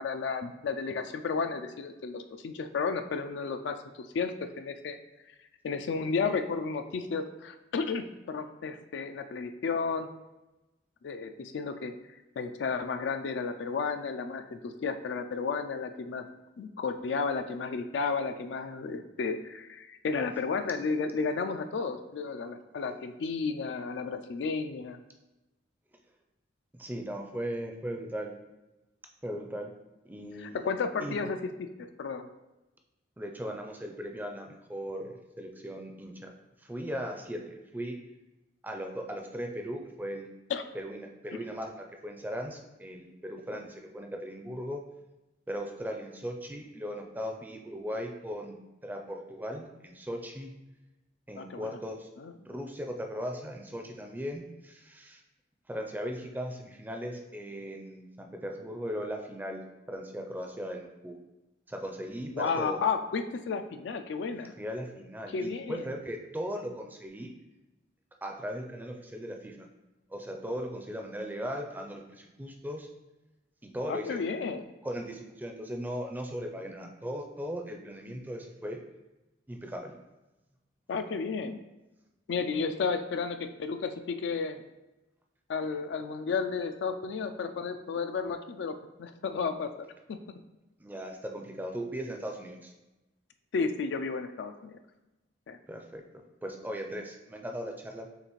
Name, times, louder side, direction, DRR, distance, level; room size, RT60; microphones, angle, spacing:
voice 1, 0.0-5.0 5.6-10.1 11.0-11.9 12.4-16.3 16.6-25.0 30.4-32.3 40.5-40.6 51.4-51.8 52.2-52.3 62.3-64.5 65.3-65.8 73.9-74.6 80.9-81.6 82.3-84.6 85.5-90.2 93.5-94.7 95.5-95.6, left 5 dB, 80° left, 8 dB, 0.4 m, -33 dB
voice 2, 26.7-28.4 29.2-29.7 30.1-30.6 31.0-31.2 33.2-36.3 36.6-38.0 38.6-40.3 40.7-44.8 45.5-48.6 48.8-50.6 51.3-52.1 52.4-55.2 55.7-61.2 61.7-62.8 64.6-67.3 68.2-69.7 70.1-72.9 73.6-74.2 74.8-78.8 79.5-79.9 90.8-92.7 95.7-98.1, equal, 10° right, 3 dB, 0.4 m, -38 dB
6.5 x 2.4 x 3.0 m, 1.0 s
head